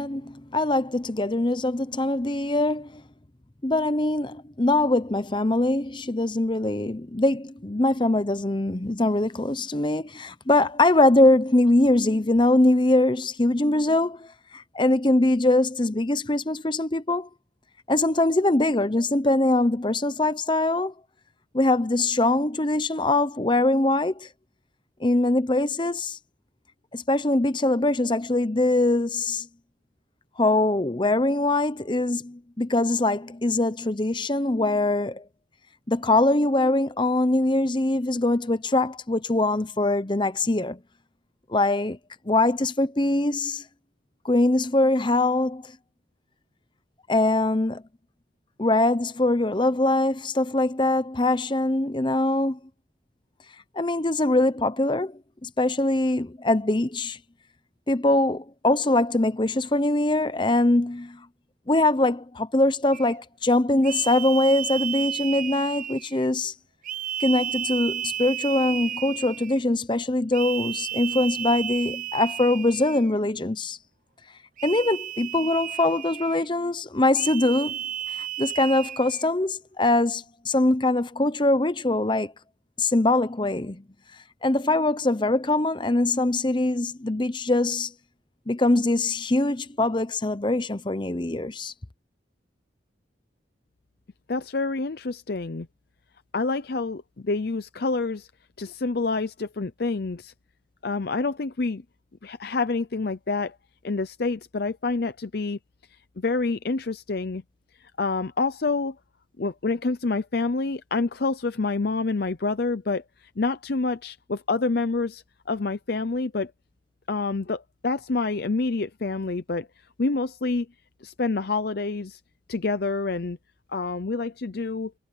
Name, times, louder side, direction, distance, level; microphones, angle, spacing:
voice 1, 0.0-3.0 3.6-17.3 17.9-20.9 21.5-24.3 25.0-26.2 26.9-29.5 30.4-35.2 35.9-40.8 41.5-42.0 42.3-43.6 44.2-45.7 47.1-47.8 48.6-52.6 53.8-57.2 57.9-61.3 61.7-66.5 67.2-73.8 74.6-77.8 78.1-82.3 82.8-83.8 84.4-87.9 88.5-91.7, left 2 dB, 25° left, 0.8 m, -23 dB
sound 1, 62.9-63.2 63.8-66.2 66.8-69.6 70.3-73.1 74.6-76.5 77.1-79.2, right 10 dB, 45° right, 0.7 m, -33 dB
voice 2, 94.3-95.7 96.3-98.3 98.6-100.3 100.8-101.8 102.2-103.6 103.8-105.6 106.2-107.4 107.8-109.0 109.4-116.5 117.1-119.7 120.0-120.7 121.0-122.2 122.5-123.4 123.7-124.9, left 3 dB, 55° left, 0.6 m, -27 dB
head